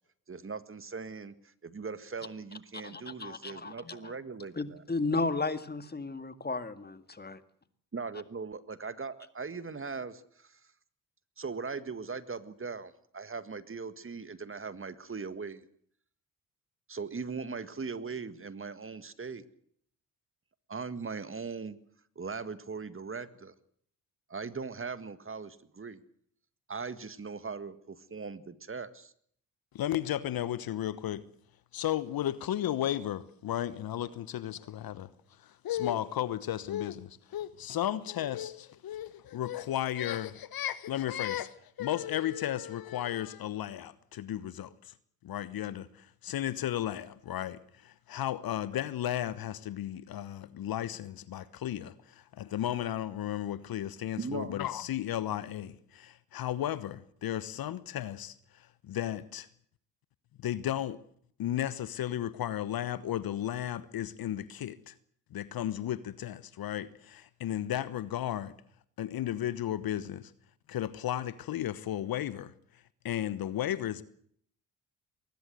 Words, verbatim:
There's nothing saying if you got a felony you can't do this. There's nothing regulating that. No licensing requirements, right? No, there's no, like I got, I even have, so what I did was I doubled down. I have my D O T and then I have my clear wave. So even with my clear wave in my own state, I'm my own laboratory director. I don't have no college degree. I just know how to perform the test. Let me jump in there with you real quick. So with a clear waiver, right, and I looked into this because I had a small COVID testing business. Some tests require, let me rephrase, most every test requires a lab to do results, right? You have to send it to the lab, right? How uh, that lab has to be uh, licensed by CLIA. At the moment, I don't remember what CLIA stands for, but it's C L I A. However, there are some tests that they don't necessarily require a lab, or the lab is in the kit that comes with the test, right? And in that regard, an individual or business could apply to CLIA for a waiver, and the waiver is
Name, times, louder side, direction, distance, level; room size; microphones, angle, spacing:
voice 1, 0.3-4.8 7.9-10.6 11.4-15.7 16.9-19.4 20.7-21.8 22.1-23.5 24.3-26.0 26.7-29.1 54.2-54.6, right 5 dB, 30° right, 1.8 m, -39 dB
voice 2, 2.7-4.1 4.6-7.4, left 3 dB, 20° left, 2.0 m, -34 dB
voice 3, 29.7-31.2 31.7-35.1 35.4-44.9 45.2-59.5 60.4-61.0 61.4-65.0 65.3-68.5 69.0-70.3 70.7-72.5 73.0-74.0, left 12 dB, 55° left, 1.1 m, -34 dB
21.5 x 19.5 x 8.0 m
hypercardioid pair, 45°, 43 cm